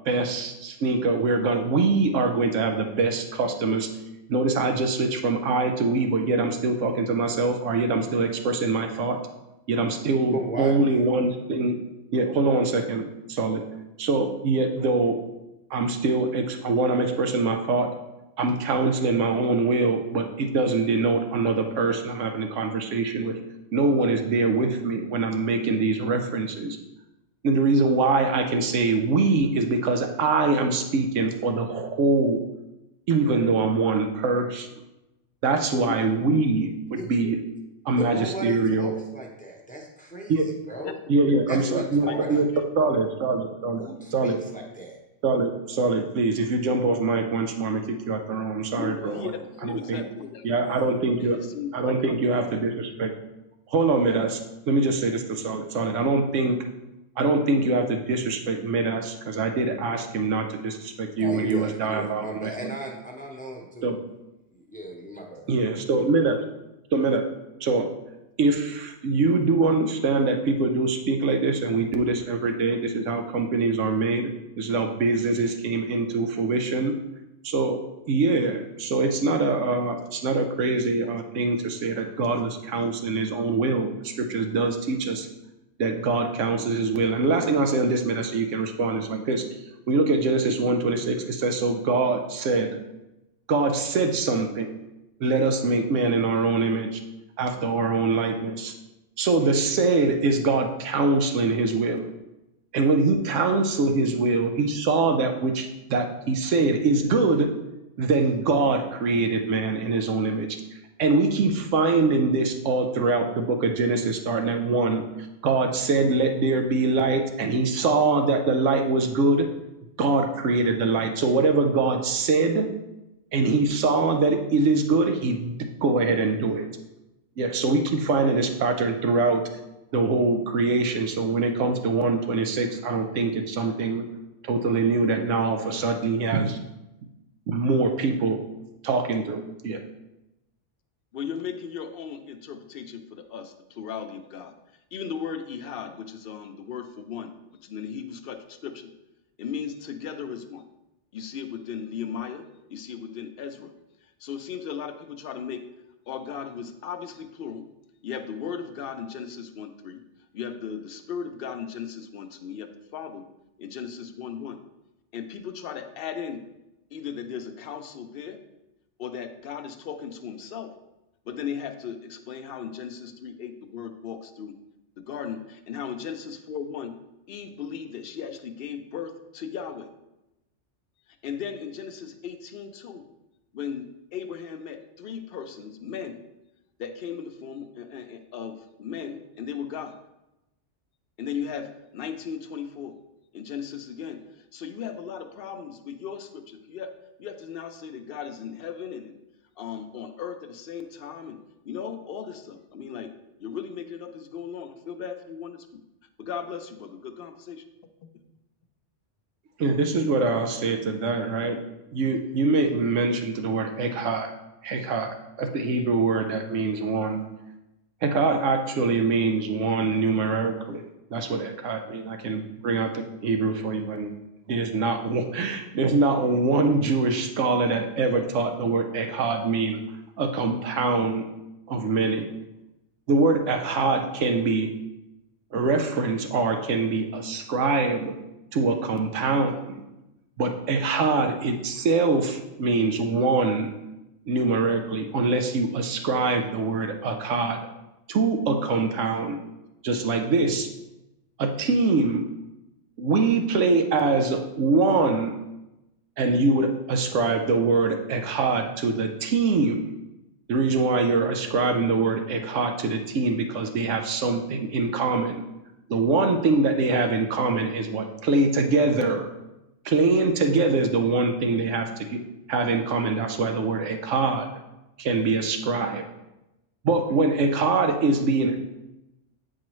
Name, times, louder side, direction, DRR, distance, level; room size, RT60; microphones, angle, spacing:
voice 1, 0.0-3.9 4.3-9.2 9.7-11.8 12.1-13.6 14.0-15.2 15.7-17.9 18.4-23.3 23.7-26.8 27.4-32.5 33.1-34.7 35.4-37.4 37.8-39.0 40.3-40.5 41.1-42.5 42.8-44.4 45.2-49.3 49.6-50.0 50.4-51.4 51.7-53.1 53.7-54.4 54.7-56.6 57.2-62.8 63.8-64.0 65.5-66.4 66.9-67.2 67.6-67.9 68.4-74.3 74.6-76.9 77.4-85.3 85.8-89.4 89.9-92.8 93.5-94.7 95.2-97.0 97.4-98.7 99.2-102.0 102.7-107.5 108.0-110.5 111.0-115.0 115.4-119.5 120.0-122.7 123.3-126.6 127.4-129.4 129.9-134.1 134.4-136.6 137.5-138.4 138.8-139.8 209.6-211.6 211.9-214.3 214.6-217.2 218.0-224.1 224.5-229.8 230.2-231.2 231.7-232.3 233.1-234.7 235.5-238.2 238.5-239.8 240.4-243.7 244.3-247.6 248.1-249.4 249.8-250.7 251.4-252.3 253.0-255.4 256.2-259.9 260.5-265.4 265.9-269.3 269.8-272.2 272.5-274.5 275.0-276.0 276.8-278.6, right 3 dB, 90° right, 5 dB, 1.0 m, -23 dB
voice 2, 10.3-11.0 36.9-37.1 38.0-40.9 41.5-42.4 43.8-45.0 49.1-49.3 49.8-50.0 50.6-50.8 61.2-63.9 64.5-65.5 66.0-66.1, right 1 dB, 10° left, 0 dB, 0.7 m, -36 dB
voice 3, 41.2-41.8 42.0-42.5 48.7-50.8 51.2-52.2 141.1-144.5 144.9-147.3 147.6-148.9 149.4-150.6 151.1-153.7 154.2-155.6 156.1-157.7 158.0-160.0 160.3-163.2 163.6-164.6 165.1-166.4 166.9-168.4 169.0-170.7 171.3-174.5 175.1-176.9 177.3-179.9 181.2-183.0 183.5-186.2 186.8-190.0 191.2-193.0 193.3-199.2 199.6-201.4 201.6-203.1 203.4-205.7 206.2-207.6 208.0-208.2, left 7 dB, 60° left, 7 dB, 0.7 m, -36 dB
8.5 x 4.6 x 3.0 m, 0.93 s
omnidirectional pair, 1.2 m